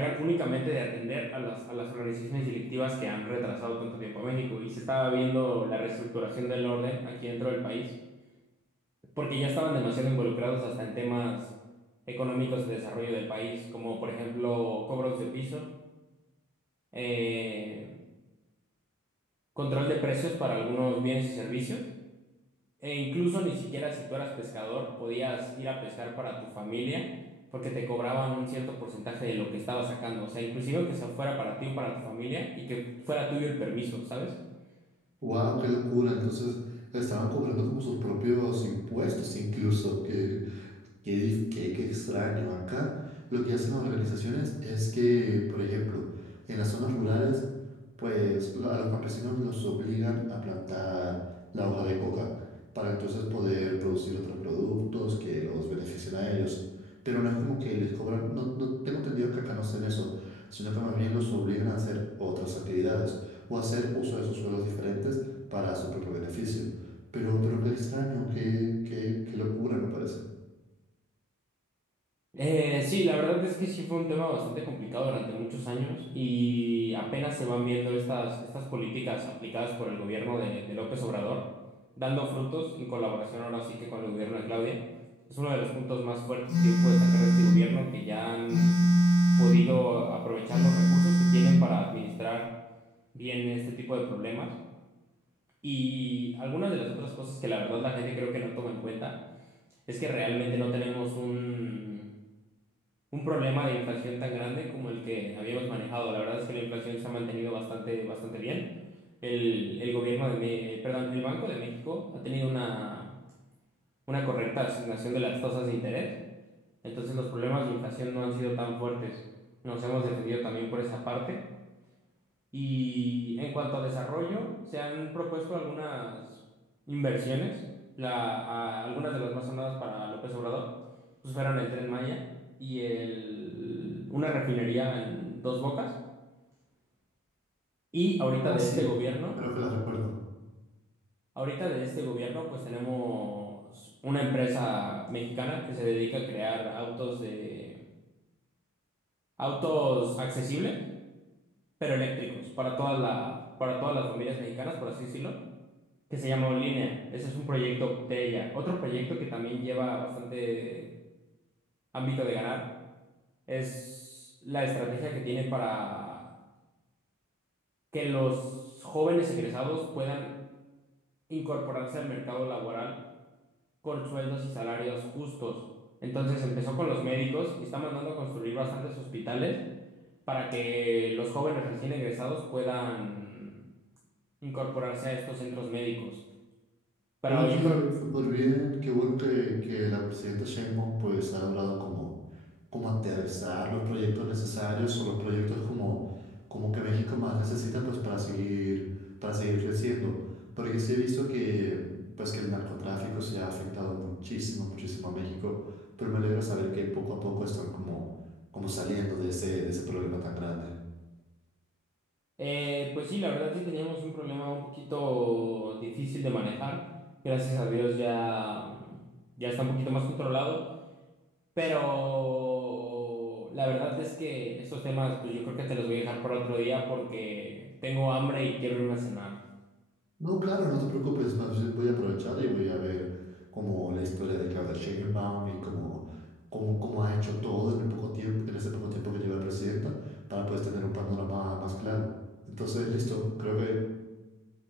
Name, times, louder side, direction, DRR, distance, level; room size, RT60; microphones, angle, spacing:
voice 1, 0.0-7.9 9.2-11.5 12.1-15.7 16.9-17.9 19.6-21.9 22.8-27.1 27.5-34.3 72.3-81.4 82.0-84.8 85.3-88.8 89.4-92.5 93.1-94.5 95.6-99.2 99.9-102.1 103.1-108.7 109.2-113.1 114.1-116.1 116.8-119.2 119.6-121.4 122.5-126.3 126.9-127.6 128.0-130.7 131.2-132.2 132.6-135.9 137.9-139.4 141.4-147.8 149.4-150.8 151.8-155.4 156.1-160.9 161.9-162.6 163.5-166.2 167.9-170.3 171.3-173.0 173.8-175.6 176.0-179.6 180.3-183.6 184.4-186.2 187.2-187.8 212.4-216.8 217.2-219.0 219.4-220.6 221.6-229.4, right 1 dB, 10° right, -3 dB, 0.8 m, -32 dB
voice 2, 35.2-40.7 41.0-47.4 48.0-51.2 51.5-52.5 52.7-56.6 56.8-70.2 138.4-138.9 139.4-140.2 187.3-192.1 192.7-200.2 200.6-205.5 206.0-208.0 208.5-210.7 230.2-233.2 233.6-236.2 236.5-242.1 242.5-243.7, left 1 dB, 30° right, -1 dB, 1.8 m, -31 dB
Telephone, 86.5-87.6 88.5-89.7 90.5-91.7, equal, 80° left, 2.1 m, -21 dB
7.5 x 5.0 x 4.4 m, 1.1 s
head